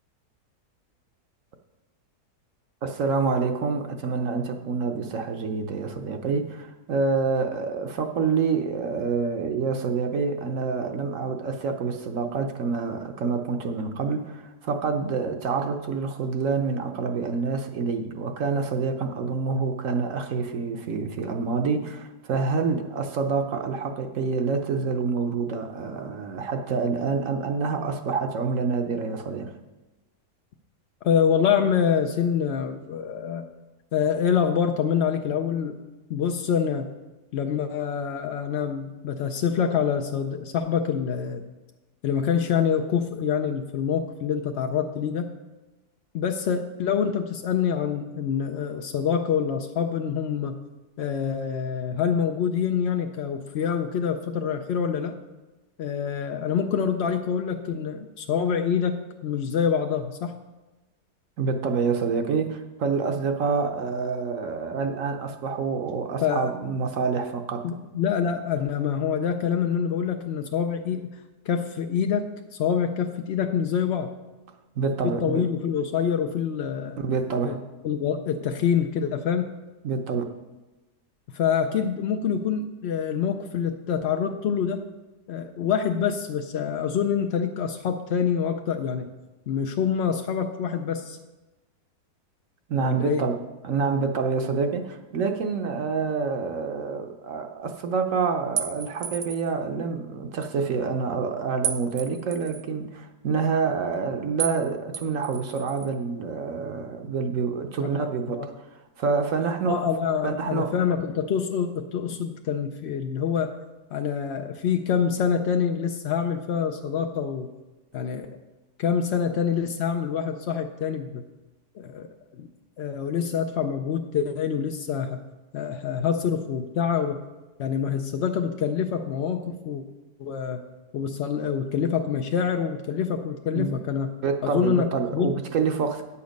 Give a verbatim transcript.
السلام عليكم، أتمنى أن تكون بصحة جيدة يا صديقي. أه، فقل لي أه، يا صديقي، أنا لم أعد أثق بالصداقات كما كما كنت من قبل. فقد تعرضت للخذلان من أقرب الناس إلي، وكان صديقا أظنه كان أخي في في في الماضي. فهل الصداقة الحقيقية لا تزال موجودة أه، حتى الآن، أم أنها أصبحت عملة نادرة يا صديقي؟ أه والله يا عم ياسين، أه آه، ايه الاخبار؟ طمنا عليك الاول. بص، انا لما آه، انا بتاسف لك على صد- صاحبك ال- اللي ما كانش يعني كفء يعني في الموقف اللي انت تعرضت ليه ده. بس لو انت بتسالني عن ان آه، الصداقه ولا اصحاب ان هم آه، هل موجودين يعني كاوفياء وكده في الفتره الاخيره ولا لا؟ آه، انا ممكن ارد عليك واقول لك ان صوابع ايدك مش زي بعضها، صح؟ بالطبع يا صديقي، فالأصدقاء آه، الآن أصبحوا أصحاب مصالح فقط. لا لا، انا ما هو ده كلام ان انا بقول لك ان صوابع إيد كف ايدك، صوابع كفة ايدك مش زي بعض. في بالطبع الطويل وفي القصير وفي ال- بالطبع الغ- التخين كده، فاهم؟ بالطبع فاكيد ممكن يكون آه، الموقف اللي انت تعرضت له ده آه، واحد بس بس اظن انت ليك اصحاب تاني واكتر، يعني مش هم اصحابك واحد بس، نعم ولا بالطبع. ايه؟ نعم بالطبع يا صديقي، لكن آه، الصداقة الحقيقية لم تختفي، أنا أعلم ذلك، لكنها لا تمنح بسرعة، بل آه، بل ب- تبنى اه ببطء. اه ف- فنحن اه انا انا فنحن فاهمك. انت تقصد تقصد كان في اللي هو انا في كام سنة تاني لسه هعمل فيها صداقة و يعني كام سنة تاني لسه هعمل واحد صاحب تاني ب... آه، آه، ولسه هدفع مجهود تاني ولسه ه- ه- هصرف وبتاع و... يعني ما هي الصداقة بتكلفك مواقف و... و... وبتصل... وبتكلفك مشاعر وبتكلفك وبتكلفك. انا بالطبع اظن انك بالطبع مظبوط. وبتكلف وقت.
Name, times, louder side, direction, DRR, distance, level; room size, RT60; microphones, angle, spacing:
voice 1, 2.8-29.5 61.4-67.7 74.8-75.4 77.0-77.6 79.8-80.3 92.7-93.4 93.6-108.7 109.0-109.8 110.2-110.7 133.5-133.8 134.2-136.0, right 5 dB, 60° right, 6 dB, 1.0 m, -27 dB
voice 2, 31.0-33.4 33.9-35.8 36.1-36.9 37.3-41.4 42.0-45.3 46.1-50.6 51.0-55.2 55.8-60.3 66.2-66.5 67.6-71.2 71.5-74.1 75.0-77.0 77.4-77.6 77.8-79.5 81.3-84.8 85.3-89.1 89.5-91.2 92.8-93.2 107.8-108.5 109.7-113.6 113.9-117.5 117.9-118.4 118.8-121.2 121.7-122.5 122.8-125.2 125.5-127.2 127.6-129.8 130.2-130.6 130.9-134.1 134.4-135.4, left 7 dB, 70° left, 5 dB, 0.6 m, -26 dB
sound 1, 98.6-99.5 101.6-102.6 104.4-104.6 104.9-105.9, right 9 dB, 80° right, 1.3 m, -32 dB
9.4 x 7.2 x 5.2 m, 1.1 s
omnidirectional pair, 1.7 m